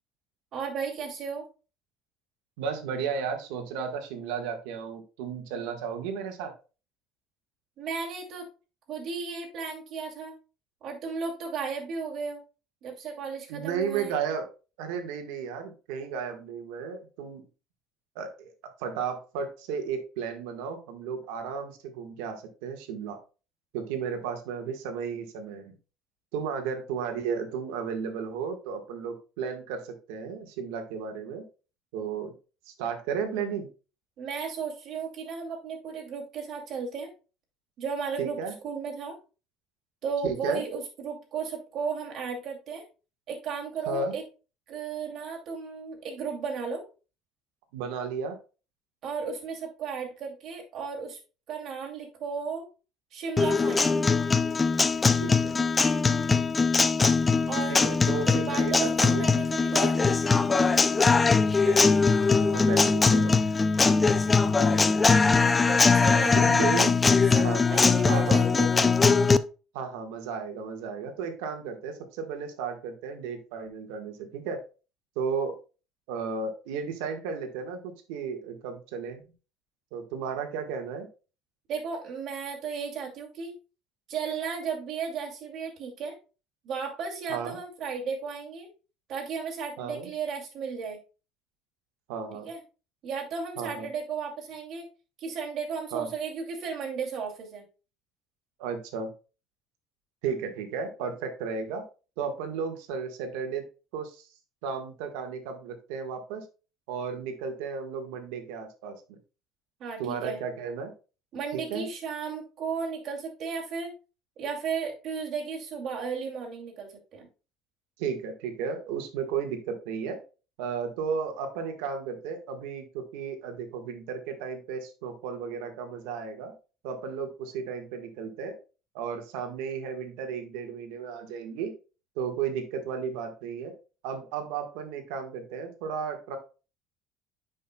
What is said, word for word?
और भाई कैसे हो? बस बढ़िया यार, सोच रहा था शिमला जाके आऊं। तुम चलना चाहोगी मेरे साथ? मैंने तो खुद ही ये प्लान किया था। और तुम लोग तो गायब भी हो गए हो जब से कॉलेज खत्म नहीं, हुआ मैं है। गायब। अरे नहीं नहीं यार, कहीं गायब नहीं मैं। तुम अ, फटाफट से एक प्लान बनाओ, हम लोग आराम से घूम के आ सकते हैं शिमला, क्योंकि मेरे पास में अभी समय ही समय है। तुम अगर तुम्हारी तुम अवेलेबल हो तो अपन लोग प्लान कर सकते हैं शिमला के बारे में। तो स्टार्ट करें प्लानिंग। मैं सोच रही हूँ कि ना हम अपने पूरे ग्रुप के साथ चलते हैं, जो हमारा ठीक ग्रुप है। स्कूल में था। तो ठीक वो है। ही उस ग्रुप को सबको हम ऐड करते हैं। एक काम करो, हाँ, एक ना तुम एक ग्रुप बना लो बना लिया। और उसमें सबको ऐड करके और उसका नाम लिखो शिमला फाइव। और ठीक है, तो एक फिर बात ये बताओ, तुम करो। पहले कभी गए But हो? there's nobody like you. मैं लिख ले रहा हूँ। But there's nobody तो कैसा रहेगा फिर like सब मिलके मजा आएगा। you. हाँ हाँ, मजा आएगा मजा आएगा। तो एक काम करते हैं, सबसे पहले स्टार्ट करते हैं डेट फाइनल करने से, ठीक है? तो आ, ये डिसाइड कर लेते हैं ना कुछ कि कब चलें। तो तुम्हारा क्या कहना है? देखो, मैं तो यही चाहती हूँ कि चलना जब भी है जैसे भी है ठीक है। वापस या तो हाँ हम फ्राइडे को आएंगे ताकि हमें सैटरडे के हाँ लिए रेस्ट मिल जाए। हाँ ठीक हाँ है। या तो हम हाँ हाँ सैटरडे को वापस आएंगे कि संडे को हम सो हाँ। सके, क्योंकि फिर मंडे से ऑफिस है। अच्छा, ठीक है ठीक है, परफेक्ट रहेगा। तो अपन लोग सैटरडे को शाम तक आने का रखते हैं वापस, और निकलते हैं हम लोग मंडे के आसपास में। हाँ ठीक तुम्हारा है। क्या कहना है? मंडे ठीक है। की शाम को निकल सकते हैं, या फिर या फिर ट्यूसडे की सुबह अर्ली मॉर्निंग निकल सकते हैं। ठीक है ठीक है, उसमें कोई दिक्कत नहीं है। अ, तो अपन एक काम करते हैं अभी, क्योंकि अ, देखो विंटर के टाइम पे स्नोफॉल वगैरह का मजा आएगा। तो अपन लोग उसी टाइम पे निकलते हैं, और सामने ही है विंटर, एक डेढ़ महीने में आ जाएंगी। तो कोई दिक्कत वाली बात नहीं है। अब अब अपन एक काम करते हैं, थोड़ा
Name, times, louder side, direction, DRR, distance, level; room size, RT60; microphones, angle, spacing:
voice 1, 0.5-1.4 7.8-8.4 8.9-10.4 10.8-12.4 12.8-14.1 34.2-37.1 37.8-38.4 38.6-39.2 40.0-42.8 43.3-44.2 44.7-46.8 49.0-51.2 51.5-52.6 53.1-54.0 57.5-57.8 58.3-60.3 65.2-66.6 67.3-68.9 81.7-83.5 84.1-86.2 86.6-88.7 89.1-91.0 92.4-92.6 93.0-94.9 95.2-97.6 109.8-110.4 111.3-113.9 114.4-117.3, right 5 dB, 45° right, -1 dB, 2.6 m, -34 dB
voice 2, 2.6-6.5 13.5-14.5 14.8-17.4 18.1-18.5 18.8-23.2 23.7-25.7 26.3-31.5 31.9-32.3 32.6-33.7 38.2-38.5 40.2-40.6 43.8-44.1 47.7-48.4 55.2-55.5 57.7-59.3 61.6-61.9 62.5-63.4 66.3-66.9 67.4-67.6 68.1-68.4 69.7-74.6 75.1-75.6 76.1-79.2 79.9-81.1 87.3-87.6 89.8-90.1 92.1-92.5 93.6-93.9 95.9-96.1 98.6-99.1 100.2-101.8 102.2-103.7 103.9-104.3 104.6-106.4 106.9-109.2 110.0-110.9 111.5-111.9 118.0-120.2 120.6-126.5 126.8-128.6 128.9-131.7 132.2-133.7 134.0-136.4, right 6 dB, 90° right, 5 dB, 1.5 m, -34 dB
Guitar, 53.4-69.4, left 4 dB, 15° left, 0.4 m, -21 dB
9.7 x 5.3 x 2.3 m, 0.33 s
cardioid pair, 145°, 0 cm